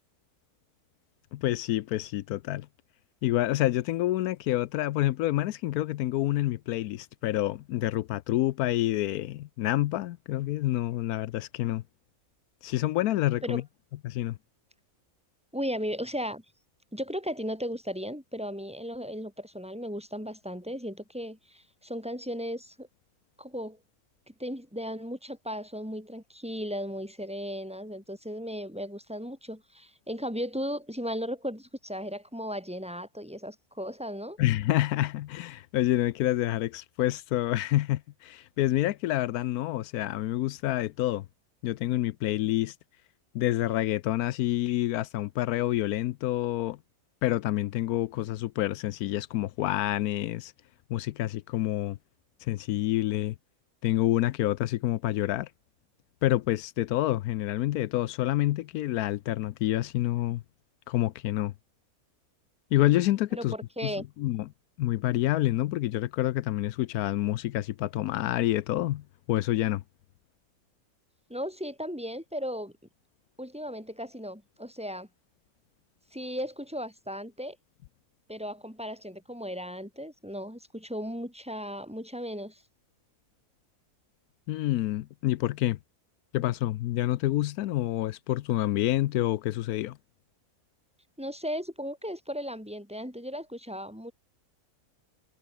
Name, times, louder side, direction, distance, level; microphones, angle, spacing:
voice 1, 1.3-2.7 3.2-11.8 12.6-13.6 14.0-14.4 34.4-41.3 41.6-42.7 43.3-46.8 47.2-50.5 50.9-52.0 52.4-53.4 53.8-55.5 56.2-60.4 60.9-61.5 62.7-63.5 63.8-64.5 64.8-69.8 84.5-85.8 86.3-90.0, left 15 dB, 85° left, 1.1 m, -28 dB
voice 2, 15.5-16.4 16.9-22.9 23.4-23.8 24.3-34.4 63.3-64.1 71.3-72.7 73.4-75.1 76.1-77.6 78.3-82.6 91.2-94.1, equal, 5° right, 4.7 m, -36 dB
omnidirectional pair, 1.5 m